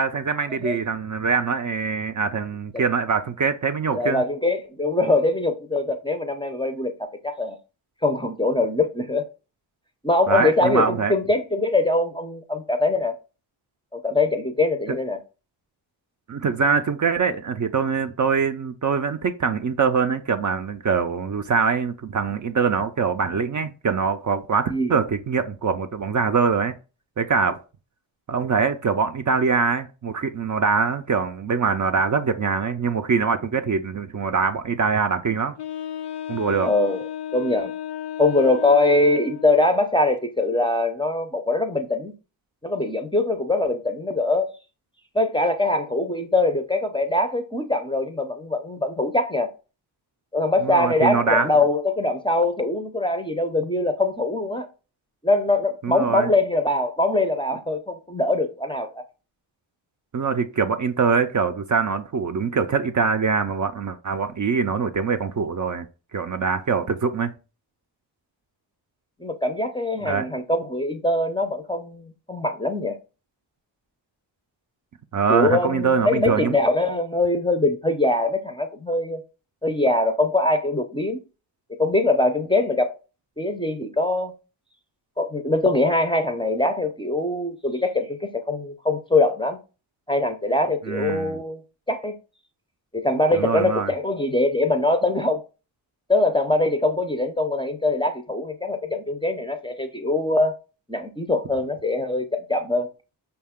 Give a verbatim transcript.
À, Saint Germain đi thì thằng Real nó lại- à thằng kia nó lại vào chung kết thế mới nhục Lại chứ. vào chung kết, đúng rồi, thế mới nhục tôi thật. Nếu mà năm nay mà Bayern Munich thật thì chắc là không còn chỗ nào núp nữa. Mà ông ông nghĩ Đấy, sao nhưng về mà ông chung thấy chung kết chung kết này cho ông ông ông cảm thấy thế nào? Ông cảm thấy trận chung kết này sẽ như thực, thế nào? thực ra chung kết đấy thì tôi tôi tôi vẫn thích thằng Inter hơn ấy, kiểu mà kiểu dù sao ấy thằng Inter nó kiểu bản lĩnh ấy, kiểu nó có quá Ừ. thừa kinh nghiệm của một đội bóng già dơ rồi ấy. Với cả ông thấy ấy, kiểu bọn Italia ấy, một khi nó đá kiểu bên ngoài nó đá rất nhịp nhàng ấy, nhưng một khi nó vào chung kết thì chúng nó đá bọn Italia đá kinh lắm, không đùa được. Ờ, công nhận. Hôm vừa rồi coi Inter đá Barca thì thực sự là nó một quả nó rất bình tĩnh, nó có bị dẫn trước nó cũng rất là bình tĩnh, nó gỡ. Với cả là cái hàng thủ của Inter này được cái có vẻ đá tới cuối trận rồi nhưng mà vẫn vẫn vẫn thủ chắc nha. Còn thằng Đúng Barca rồi này thì đá nó từ đoạn đá đầu tới cái đoạn sau thủ nó có ra cái gì đâu, gần như là không thủ luôn á. Nó nó, nó đúng bóng rồi bóng lên là vào, bóng lên là vào thôi, không không đỡ được quả nào cả. đúng rồi thì kiểu bọn Inter ấy kiểu dù sao nó thủ đúng kiểu chất Italia, mà bọn mà, mà bọn Ý thì nó nổi tiếng về phòng thủ rồi, kiểu nó đá kiểu thực dụng ấy. Nhưng mà cảm giác cái Đấy. hàng hàng công của Inter nó vẫn không không mạnh lắm nhỉ. Ờ, Kiểu hàng công Inter um, nó mấy bình mấy thường tiền nhưng đạo nó hơi hơi bình hơi già, mấy thằng nó cũng hơi hơi già rồi, không có ai kiểu đột biến. Thì không biết là vào chung kết mà gặp pê ét giê thì có có nên tôi nghĩ hai hai thằng này đá theo kiểu, tôi nghĩ chắc trận chung kết sẽ không không sôi động lắm. Hai thằng sẽ đá theo kiểu ừm, chắc ấy. Thì thằng Paris đúng thật ra rồi nó đúng cũng rồi chẳng có gì để để mà nó tấn công. Tức là thằng Paris thì không có gì để tấn công, còn thằng Inter thì đá kỳ thủ, nên chắc là cái trận chung kết này nó sẽ theo kiểu ờ, nặng chiến thuật hơn, nó sẽ hơi chậm chậm hơn.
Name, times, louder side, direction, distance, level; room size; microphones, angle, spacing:
voice 1, 0.0-4.2 10.3-11.1 16.3-26.7 27.2-27.6 28.3-35.5 36.3-36.7 50.6-51.5 55.8-56.3 60.1-65.9 66.1-67.3 70.0-70.2 75.1-76.6 90.9-91.4 93.3-93.9, right 5 dB, 45° right, 0.4 m, -23 dB
voice 2, 3.9-7.6 8.0-9.3 10.0-13.2 13.9-15.2 24.7-25.0 36.6-37.0 37.3-37.7 38.2-42.1 42.6-44.5 45.1-49.5 50.3-54.7 55.2-59.0 69.2-73.0 75.3-79.2 79.6-81.2 81.7-83.0 83.4-84.4 85.2-89.6 90.1-91.6 91.9-92.2 92.9-95.4 96.1-100.5 100.9-102.9, left 2 dB, 10° left, 0.5 m, -22 dB
Wind instrument woodwind instrument, 35.6-39.7, left 10 dB, 65° left, 0.5 m, -33 dB
5.6 x 2.3 x 3.5 m
cardioid pair, 65°, 46 cm